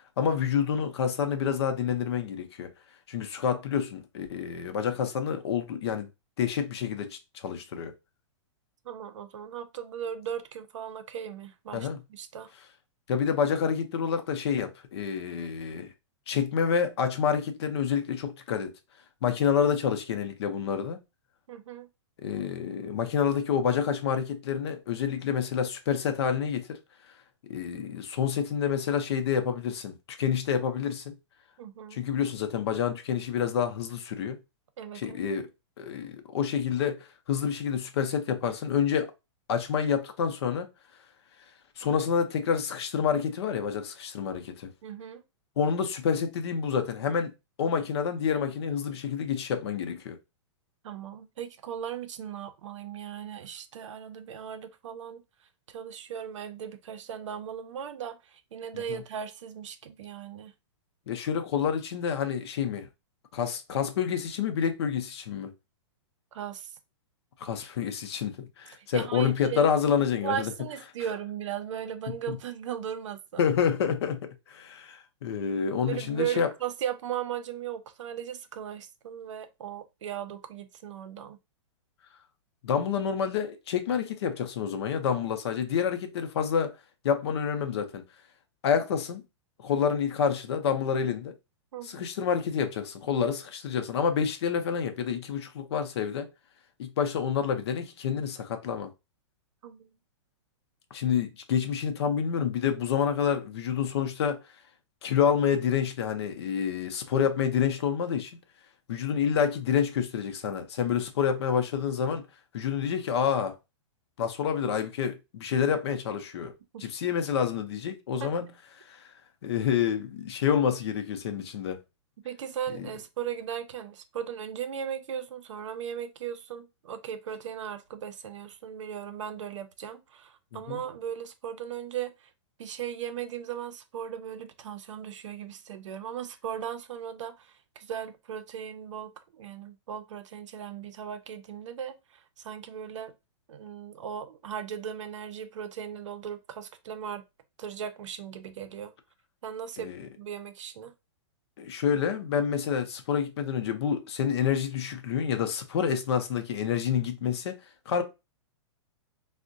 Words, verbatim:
Ama vücudunu, kaslarını biraz daha dinlendirmen gerekiyor. Çünkü squat biliyorsun e, bacak kaslarını oldu yani dehşet bir şekilde ç- çalıştırıyor. Tamam, o zaman haftada dört, dört gün falan okey mi Aha. başlangıçta? Ya bir de bacak hareketleri olarak da şey yap. e, çekme ve açma hareketlerine özellikle çok dikkat et. Makinalarda çalış genellikle bunları da. Hı hı. E, makinalardaki o bacak açma hareketlerini özellikle mesela süper set haline getir. E, son setinde mesela şeyde yapabilirsin. Tükenişte yapabilirsin. Hı hı. Çünkü biliyorsun zaten bacağın tükenişi biraz daha hızlı sürüyor. Evet, Şey, evet. e, e, o şekilde hızlı bir şekilde süperset yaparsın. Önce açmayı yaptıktan sonra sonrasında da tekrar sıkıştırma hareketi var ya, bacak sıkıştırma hareketi. Hı hı. Onun da süperset dediğim bu zaten. Hemen o makineden diğer makineye hızlı bir şekilde geçiş yapman gerekiyor. Tamam. Peki kollarım için ne yapmalıyım yani? İşte arada bir ağırlık falan çalışıyorum. Evde birkaç tane dumbbellım var da yine Hı de hı. yetersizmiş gibi yani. Ya şöyle kollar için de hani şey mi? Kas, kas bölgesi için mi, bilek bölgesi için mi? Kas. Kas bölgesi için. Sen Ya hayır, olimpiyatlara şey, hazırlanacaksın herhalde. uğraşsın istiyorum biraz. Böyle bıngıl bıngıl durmasın. Ee, onun için Böyle, de şey böyle yap. kas yapma amacım yok. Sadece sıkılaşsın ve o yağ doku gitsin oradan. Dumbbell'la normalde çekme hareketi yapacaksın o zaman ya. Dumbbell'la sadece. Diğer hareketleri fazla yapmanı önermem zaten. Ayaktasın. Kolların ilk karşıda. Dumbbell'lar elinde. Hı hı. Sıkıştırma hareketi yapacaksın. Kolları sıkıştıracaksın. Ama beşlilerle falan yap. Ya da iki buçukluk varsa evde. İlk başta onlarla bir dene ki kendini sakatlama. Şimdi geçmişini tam bilmiyorum. Bir de bu zamana kadar vücudun sonuçta kilo almaya dirençli, hani e, spor yapmaya dirençli olmadığı için vücudun illaki direnç gösterecek sana. Sen böyle spor yapmaya başladığın zaman vücudun diyecek ki aa, nasıl olabilir? Aybüke bir şeyler yapmaya çalışıyor. Cipsi yemesi lazım da diyecek. O zaman e, şey olması gerekiyor senin içinde. Peki sen e, spora giderken spordan önce mi yemek yiyorsun, sonra mı yemek yiyorsun? Okey, protein ağırlıklı besleniyorsun biliyorum. Ben de öyle yapacağım. Hı hı. Ama böyle spordan önce bir şey yemediğim zaman sporda böyle bir tansiyon düşüyor gibi hissediyorum. Ama spordan sonra da güzel protein, bol yani bol protein içeren bir tabak yediğimde de sanki böyle ım, o harcadığım enerjiyi proteinle doldurup kas kütlemi arttıracakmışım gibi geliyor. Sen nasıl yapıyorsun E, bu yemek işini? Şöyle, ben mesela spora gitmeden önce bu senin enerji düşüklüğün ya da spor esnasındaki enerjinin gitmesi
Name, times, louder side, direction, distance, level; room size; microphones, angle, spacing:
voice 1, 0.2-2.7 3.1-6.1 6.4-7.9 11.7-12.0 13.1-15.9 16.3-18.7 19.2-21.0 22.2-26.8 27.5-31.1 31.9-34.4 34.9-35.5 35.8-39.1 39.5-40.7 41.8-44.7 45.6-47.3 47.6-50.2 58.9-59.0 61.1-62.9 63.3-65.5 67.4-70.5 72.3-72.4 73.4-76.5 82.6-86.7 87.0-88.0 88.6-89.2 89.6-91.3 91.8-96.3 96.8-98.9 100.9-104.4 105.0-108.3 108.9-112.2 112.5-113.5 114.2-116.5 116.8-118.5 118.8-119.1 119.4-121.8 122.8-122.9 130.5-130.8 149.8-150.1 151.6-157.5 157.9-158.0, left 7 dB, 60° left, 0.6 m, -28 dB
voice 2, 8.8-12.5 21.5-21.9 31.6-32.0 34.8-35.2 44.8-45.2 50.8-55.2 55.7-60.5 66.3-66.8 68.9-69.7 70.2-73.5 75.9-81.4 91.7-92.1 99.6-99.9 116.7-116.8 118.2-118.3 122.2-132.3 132.6-143.1 143.5-147.2 147.6-148.9 149.4-149.9 150.2-150.9, right 9 dB, 75° right, 0.5 m, -37 dB
3.5 x 2.1 x 2.5 m
hypercardioid pair, 165°, 16 cm